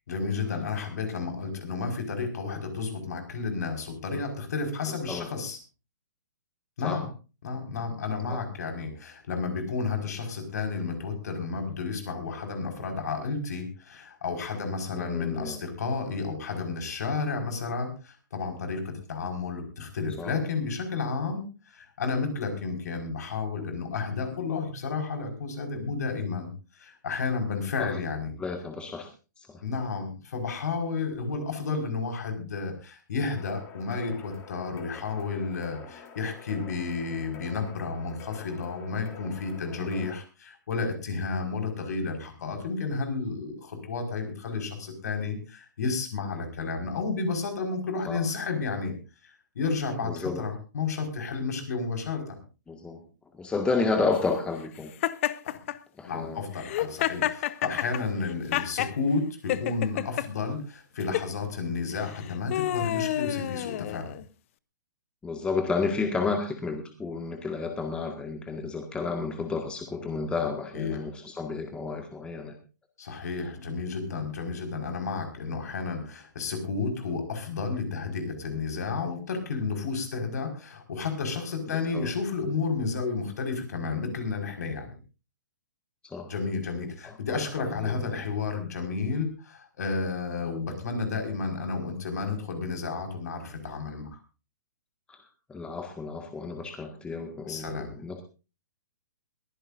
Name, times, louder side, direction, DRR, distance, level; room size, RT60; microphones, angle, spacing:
voice 1, 0.1-5.6 6.8-7.0 7.4-26.5 26.7-28.3 29.6-48.9 49.2-52.4 56.0-64.2 70.7-71.1 73.0-84.9 86.3-94.2 97.5-98.0, left 4 dB, 60° left, 4 dB, 5.1 m, -32 dB
voice 2, 4.9-5.3 6.8-7.1 8.3-8.4 14.9-15.6 20.2-20.3 27.8-27.9 28.4-29.1 29.4-29.6 39.8-40.1 48.1-48.2 50.0-50.4 52.7-53.0 53.3-54.9 56.0-56.4 65.2-72.6 81.7-82.1 86.0-86.3 87.0-87.4 87.8-88.2 95.1-98.2, left 4 dB, 10° left, 5 dB, 1.7 m, -32 dB
sound 1, 33.3-40.1, left 6 dB, 25° left, 3.5 m, -47 dB
Laughter, 55.0-55.8 56.6-58.9 59.5-60.3 61.0-61.3 62.0-64.2, left 13 dB, 45° left, 0.8 m, -29 dB
22.0 x 15.5 x 2.6 m, 0.32 s
figure-of-eight pair, 120°, 10 cm